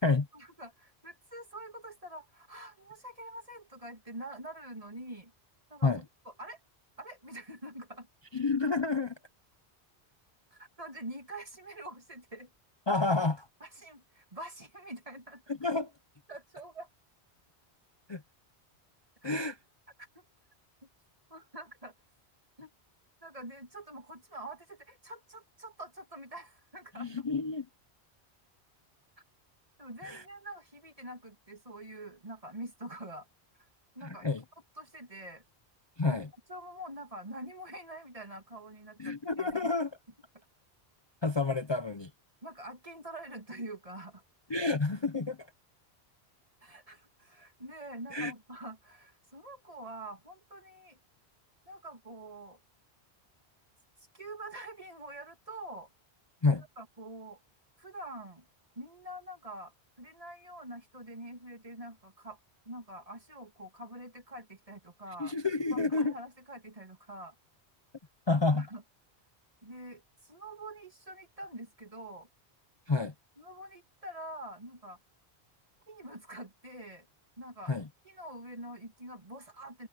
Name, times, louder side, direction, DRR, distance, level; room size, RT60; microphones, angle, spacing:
voice 1, 0.0-5.3 5.7-6.6 7.0-8.1 10.5-12.5 13.6-15.4 16.3-16.9 19.2-19.3 20.0-20.2 21.3-21.9 22.6-22.7 23.2-27.2 29.8-33.3 33.9-34.3 34.8-35.4 36.1-36.2 36.5-39.7 42.4-44.2 44.6-44.7 46.6-51.0 51.7-52.6 54.0-55.9 56.8-57.4 57.8-58.5 58.8-62.4 62.6-65.4 65.7-67.4 68.3-68.8 69.6-72.3 73.0-73.1 73.4-75.0 75.9-77.1 77.4-77.7 78.0-79.9, right 1 dB, 35° right, 2.5 m, -45 dB
voice 2, 8.3-9.1 12.9-13.4 15.5-15.9 18.1-18.2 19.2-19.6 27.0-27.7 30.0-30.2 34.0-34.4 36.0-36.3 39.0-39.9 41.2-42.1 44.5-45.5 48.1-48.3 56.4-56.6 65.2-66.1 68.3-68.6 72.9-73.1 77.7-77.9, left 3 dB, 30° left, 0.7 m, -29 dB
open air
omnidirectional pair, 1.1 m